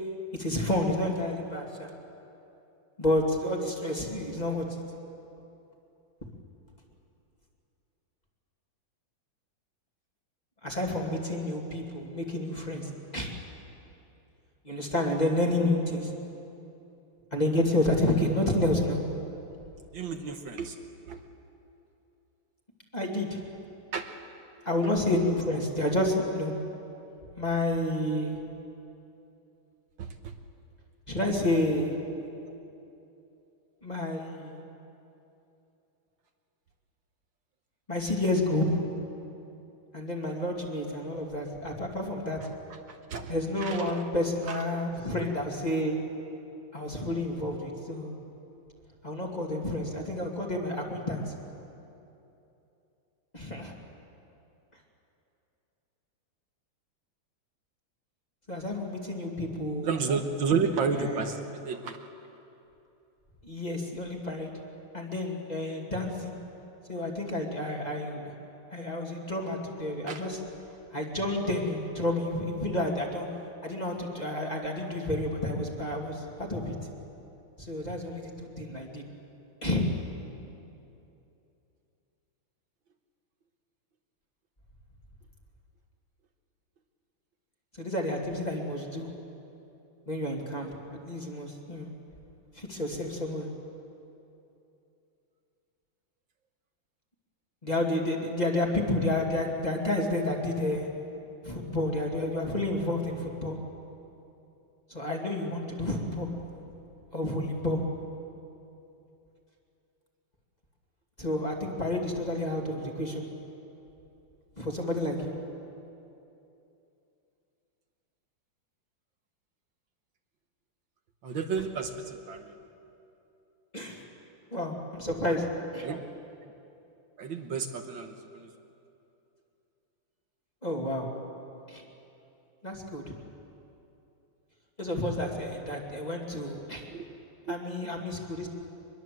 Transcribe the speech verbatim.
it is fun, it's not entirely bad, sha. But all the stress is not worth it. Aside from meeting new people, making new friends, you understand, and then learning new things, and then getting your certificate, nothing else now. You meet new friends? I did. I will not say new friends, they are just, you know, my, should I say, my, my C D S group, and then my lodge mate and all of that. Apart from that, there's no one personal friend I'll say I was fully involved with, so I will not call them friends. I think I'll call them my acquaintance. So as I'm meeting new people. So there's only parade you participated in? Yes, the only parade. And then uh, dancing. So I think I I, I I I was a drummer today. I just I joined them in drumming, even though I, I don't I didn't know how to I, I, I didn't do it very well, but I was I was part of it. So that's only the two things I did. So these are the activities that you must do when you are in camp. At least you must, you know, fix yourself somewhere. There are, there, there, there are people, there are, there, are, there are guys there that did uh, football. They are, they are fully involved in football. So I know you want to do football or volleyball. So I think parade is totally out of the equation for somebody like you. I'll definitely participate in parade. Wow, I'm surprised. I, I did best performance. Oh wow, that's good. Those of us that uh, that uh, went to army army school, this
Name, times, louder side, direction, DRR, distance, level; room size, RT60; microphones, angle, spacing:
voice 1, 0.3-1.9 3.0-4.7 10.6-13.3 14.6-16.1 17.3-19.0 22.9-23.4 24.7-26.6 27.4-28.4 31.1-32.0 33.8-34.6 37.9-38.8 39.9-42.4 43.3-46.0 46.7-48.1 49.0-51.3 53.3-53.7 58.5-59.9 61.0-61.3 63.4-64.5 64.9-66.4 66.9-68.3 68.7-70.4 70.9-73.3 73.6-76.8 77.6-79.0 79.6-79.9 87.8-89.1 90.1-91.9 92.5-93.5 97.6-100.9 101.4-103.6 104.9-106.3 107.1-107.8 111.2-113.2 114.6-115.4 123.7-124.1 124.5-125.4 125.7-125.9 130.6-131.1 131.7-131.8 132.6-133.0 134.8-136.8 137.5-138.5, left 1 dB, 20° left, 0 dB, 2.3 m, -30 dB
voice 2, 19.9-20.8 21.1-21.2 23.9-24.1 24.8-24.9 30.0-30.3 42.9-43.8 44.5-44.6 59.8-62.0 70.1-70.2 121.2-122.5 125.8-126.0 127.2-128.5 136.9-137.1 137.5-137.6, right 5 dB, 65° right, 5 dB, 1.8 m, -32 dB
23.5 x 21.5 x 7.6 m, 2.8 s
omnidirectional pair, 2.3 m